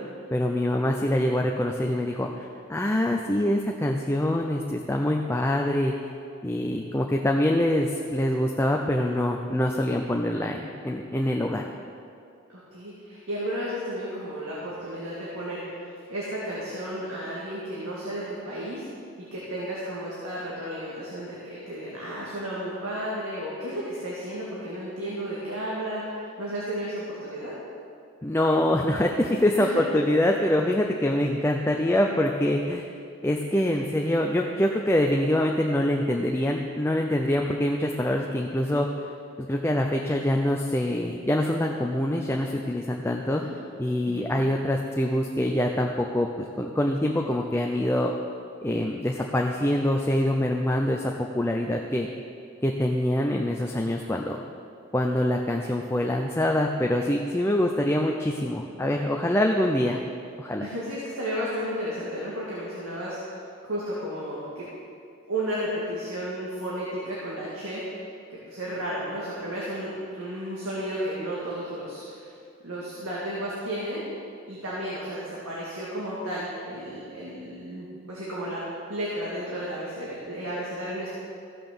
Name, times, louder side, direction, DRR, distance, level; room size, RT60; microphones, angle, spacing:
voice 1, 0.3-5.9 6.4-11.6 28.2-32.8 33.2-38.9 39.4-43.4 43.8-48.1 48.6-52.1 52.6-54.4 54.9-60.0 60.4-60.6, left 1 dB, 10° left, 1 dB, 0.5 m, -25 dB
voice 2, 12.5-15.8 16.1-18.8 19.2-27.5 29.6-29.9 43.4-43.7 44.1-44.3 60.6-63.3 63.6-64.7 65.3-67.8 68.3-72.3 72.6-74.0 74.5-78.6 78.9-81.2, equal, 85° right, -7 dB, 2.3 m, -33 dB
15.0 x 6.0 x 6.8 m, 2.4 s
head